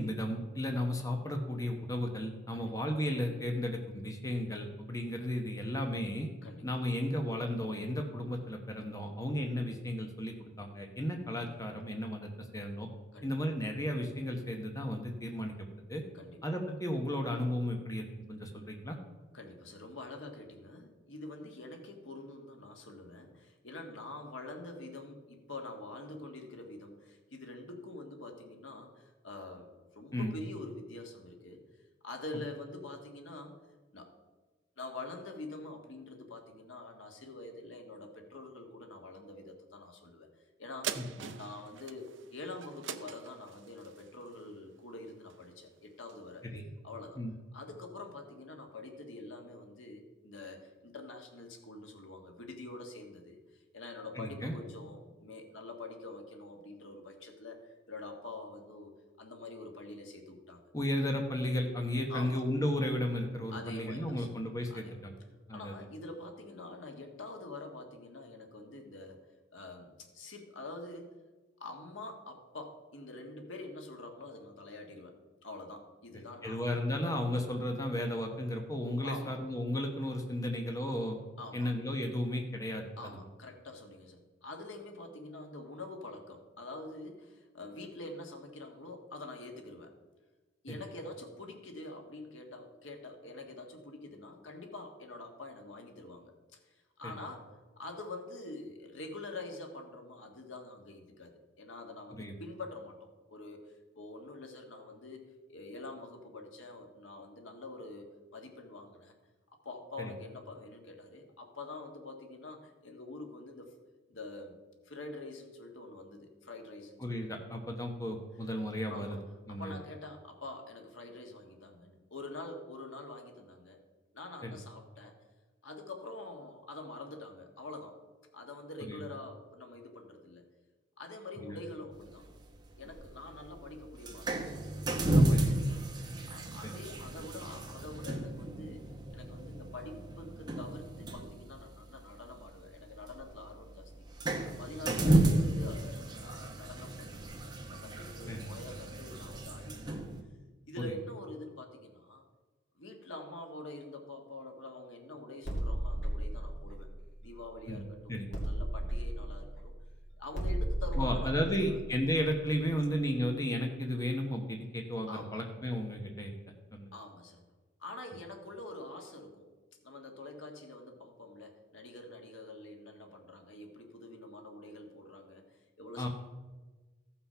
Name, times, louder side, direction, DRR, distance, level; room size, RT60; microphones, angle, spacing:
voice 1, 0.0-6.3 6.6-12.9 13.2-15.5 15.9-16.0 16.4-19.0 30.1-30.3 41.0-41.3 46.5-46.7 47.2-47.3 54.2-54.6 60.7-65.1 65.5-65.7 76.1-81.2 81.5-82.8 90.7-90.8 97.0-97.1 102.1-102.3 110.0-110.1 117.0-119.2 119.5-119.7 124.4-124.6 128.9-129.0 131.5-131.6 135.3-135.5 136.6-136.7 144.9-145.1 148.3-148.5 157.7-157.8 158.1-158.3 161.0-166.3 166.7-166.9 176.0-176.1, left 1 dB, 15° left, 3 dB, 1.1 m, -34 dB
voice 2, 19.3-31.6 32.0-33.5 33.9-34.1 34.8-40.3 40.6-40.9 41.4-46.5 46.8-47.2 47.5-58.9 59.2-60.6 62.1-62.4 63.5-64.3 64.7-65.0 65.5-69.2 69.5-71.1 71.6-76.6 79.0-79.4 81.4-81.7 83.0-89.9 90.6-108.1 108.3-109.1 109.6-113.7 114.1-114.6 114.8-117.3 118.9-119.2 119.5-123.8 124.1-125.1 125.6-128.0 128.3-130.4 131.0-132.2 132.8-135.8 136.3-143.9 144.4-150.0 150.6-152.2 152.8-156.9 157.2-159.7 160.2-161.8 165.1-165.4 166.9-167.4 167.8-169.5 169.8-175.4 175.8-176.1, left 2 dB, 90° left, 3 dB, 1.6 m, -46 dB
sound 1, 40.8-45.6 46.1-46.2, right 7 dB, 75° right, 0.6 m, -43 dB
sound 2, 131.9-150.2, right 1 dB, 20° right, 0.9 m, -33 dB
sound 3, 155.4-157.8 158.3-163.0, right 1 dB, 60° left, 2.5 m, -35 dB
15.0 x 5.9 x 5.6 m, 1.2 s
head